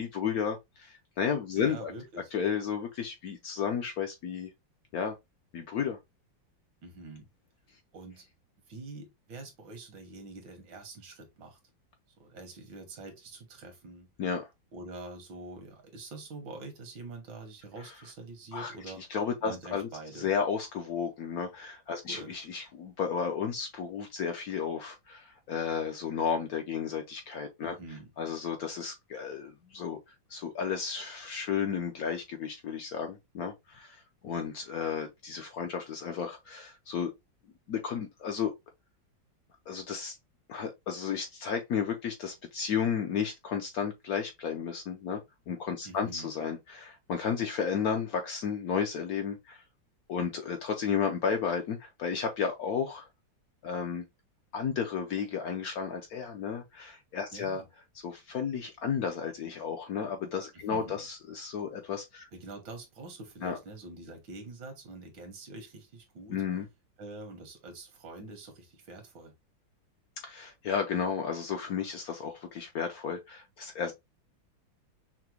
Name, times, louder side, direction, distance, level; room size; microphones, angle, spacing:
voice 1, 0.0-1.9 2.3-4.5 4.9-5.2 5.5-6.0 14.2-14.5 18.5-19.9 20.1-27.8 28.2-30.0 30.3-37.1 37.7-38.5 39.7-40.2 40.5-45.2 45.5-49.6 50.1-53.1 53.6-54.0 54.5-57.6 58.0-62.3 63.4-63.6 66.3-66.7 70.2-73.9, left 7 dB, 65° left, 0.9 m, -33 dB
voice 2, 1.5-2.3 6.8-7.3 7.9-8.2 8.7-11.6 12.2-14.1 14.7-19.0 19.4-20.3 22.1-22.3 27.6-28.1 45.9-46.3 57.3-57.7 60.5-61.1 62.3-66.4 67.0-69.3, right 2 dB, 75° right, 2.0 m, -45 dB
5.8 x 2.1 x 2.9 m
omnidirectional pair, 2.1 m